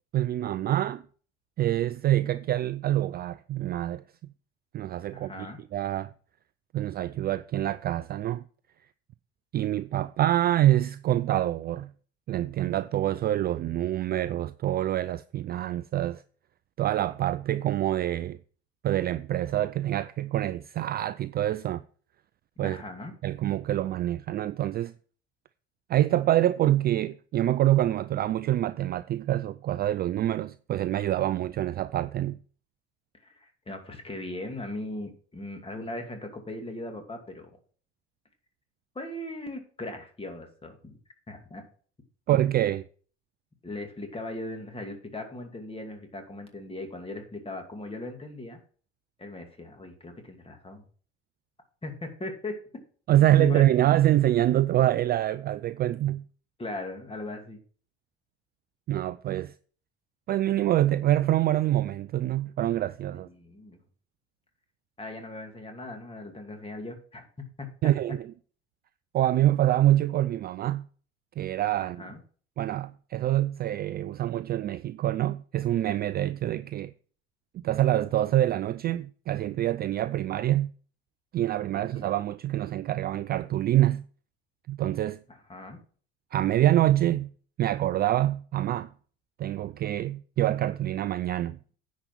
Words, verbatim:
Pues mi mamá eh, se dedica aquí al, al hogar, mi madre, sí. Nos hace Ajá. comida, pues nos ayuda aquí en la casa, ¿no? Y mi papá es contador, le entienda todo eso de los números, todo lo de las finanzas, toda la parte como de, pues, de la empresa que tenga que ver con el S A T y todo eso, pues Ajá. él como que lo maneja, ¿no? Entonces, ahí está padre porque yo me acuerdo cuando me atoraba mucho en matemáticas o cosas de los números, pues él me ayudaba mucho en esa parte, ¿no? Ya, pues qué bien. A mí mm, alguna vez me tocó pedirle ayuda a papá, pero fue gracioso. Porque, Le explicaba yo, o sea, yo le explicaba cómo entendía, él me explicaba cómo entendía, y cuando yo le explicaba cómo yo lo entendía, él me decía, oye, creo que tienes razón. o sea, le Bueno, terminabas enseñando todo a él, a, haz de cuenta. claro, algo así. No, pues, pues mínimo, te- bueno, fueron buenos momentos, ¿no? Fueron graciosos. Sí. Ahora ya no me va a enseñar nada, ¿no? Ahora lo tengo que enseñar yo. O a mí me pasaba mucho con mi mamá, que era, Ajá. bueno, eso se usa mucho en México, ¿no? Es un meme, de hecho, de que estás a las doce de la noche, al siguiente día tenía primaria, y en la primaria se usaba mucho que nos encargaban cartulinas. Entonces, Ajá. a medianoche me acordaba, mamá, tengo que llevar cartulina mañana.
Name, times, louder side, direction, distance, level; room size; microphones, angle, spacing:
voice 1, 0.1-1.0 1.6-4.0 4.7-6.1 6.7-8.4 9.5-11.9 12.3-16.2 16.8-18.4 18.8-21.8 22.6-22.8 23.2-24.9 25.9-32.4 42.3-42.8 53.1-56.2 58.9-59.5 60.3-63.3 67.8-68.3 69.1-70.9 71.4-72.0 72.6-76.9 77.6-80.7 81.3-84.0 84.7-85.2 86.3-87.3 87.6-88.9 89.4-91.6, right 13 dB, 30° right, 0.4 m, -26 dB
voice 2, 5.1-5.6 22.6-23.1 33.2-37.5 38.9-41.0 41.3-41.7 43.6-48.6 49.2-50.8 51.8-52.5 53.4-53.6 56.6-57.6 63.3-63.8 65.0-67.2 67.6-67.9 71.8-72.2 81.7-82.1 85.3-85.8, left 2 dB, 15° left, 2.5 m, -39 dB
9.8 x 5.2 x 5.9 m
hypercardioid pair, 65°, 32 cm